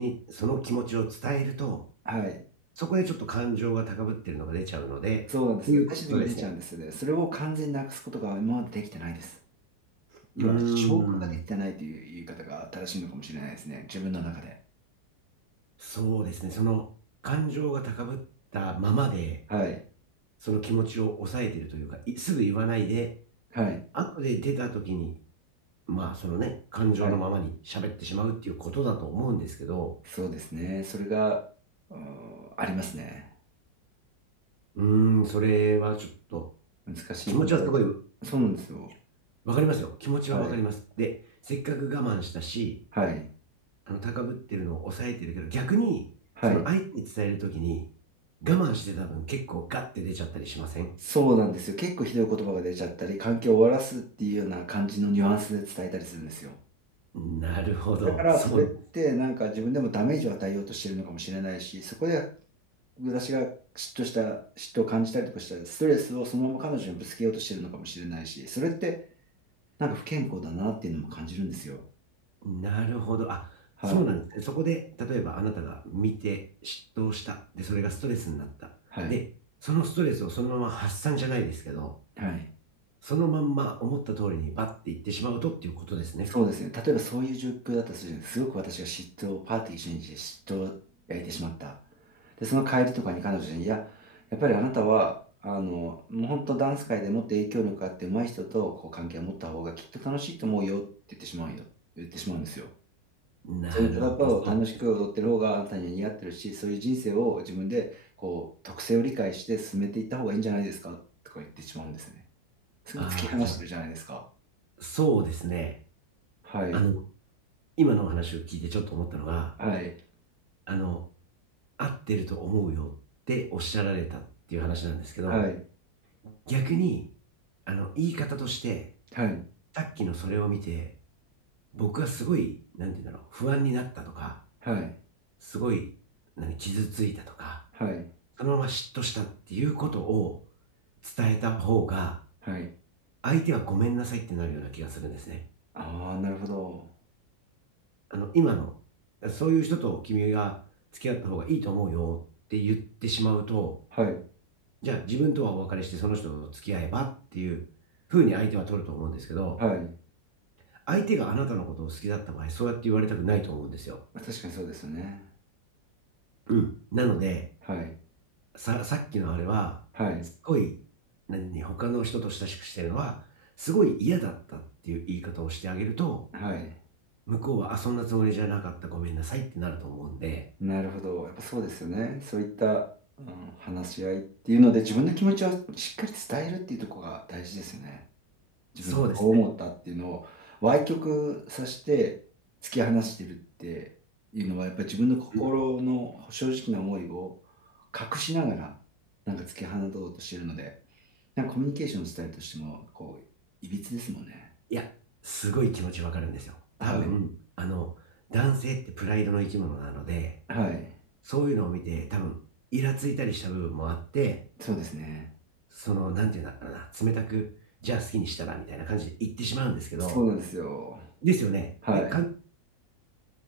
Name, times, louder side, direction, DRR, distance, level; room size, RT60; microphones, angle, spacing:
voice 1, 0.0-1.8 2.8-5.2 5.7-6.4 10.4-11.4 15.8-16.8 17.2-18.2 18.5-19.4 20.4-23.1 23.9-25.1 25.9-29.9 34.7-36.4 37.3-37.9 39.4-41.1 41.4-42.7 43.9-46.0 46.5-47.8 48.4-50.9 57.1-58.7 72.4-78.5 79.1-79.2 79.6-81.9 83.0-86.3 103.4-104.1 104.4-104.5 113.0-113.6 114.8-115.7 116.7-117.0 117.8-119.6 120.7-121.0 121.8-122.9 123.3-124.2 124.5-125.4 126.2-127.0 127.7-128.9 129.7-130.9 131.7-132.5 132.8-134.4 135.4-135.9 136.4-137.6 138.4-140.3 141.0-142.2 143.2-145.4 148.1-148.7 149.2-150.5 151.0-152.2 152.5-153.7 154.8-157.0 157.3-157.6 158.1-159.6 160.9-164.0 166.5-167.4 168.5-169.8 170.4-170.7 171.3-173.1 173.4-176.2 177.3-180.4 188.8-189.2 195.3-195.5 204.7-204.8 205.2-207.3 207.6-207.9 208.3-210.3 211.2-212.3 212.7-214.3 215.7-217.4 217.8-220.2 221.2-222.3, right 5 dB, 55° right, 4 dB, 1.1 m, -28 dB
voice 2, 2.0-2.4 5.3-9.4 10.4-11.2 11.5-14.5 19.5-19.8 23.5-23.8 27.0-27.2 30.0-31.4 31.9-33.3 36.9-37.7 38.2-38.9 40.3-40.5 42.9-43.3 46.4-46.6 51.0-56.5 58.0-58.6 58.9-62.2 63.0-63.5 63.7-69.0 69.8-71.8 73.8-74.0 78.9-79.1 82.2-82.5 86.2-90.7 91.1-91.7 92.2-95.2 95.4-100.8 101.1-101.6 102.0-102.7 103.7-111.0 111.2-112.1 112.9-114.2 116.4-116.8 119.6-119.9 125.3-125.6 129.1-129.4 134.6-134.9 137.7-138.1 142.4-142.7 145.7-146.9 153.9-154.2 159.6-159.9 164.1-165.2 167.6-167.9 169.9-170.3 176.3-176.7 180.6-182.8 183.2-188.0 188.7-192.1 192.7-193.9 194.3-197.3 197.9-198.7 199.3-200.7 201.4-203.2 203.6-204.5 206.8-207.2 210.5-210.9 214.6-215.3 220.0-221.1 221.8-222.2, right 2 dB, 5° right, 2 dB, 0.8 m, -29 dB
8.4 x 6.3 x 3.1 m, 0.37 s
omnidirectional pair, 2.0 m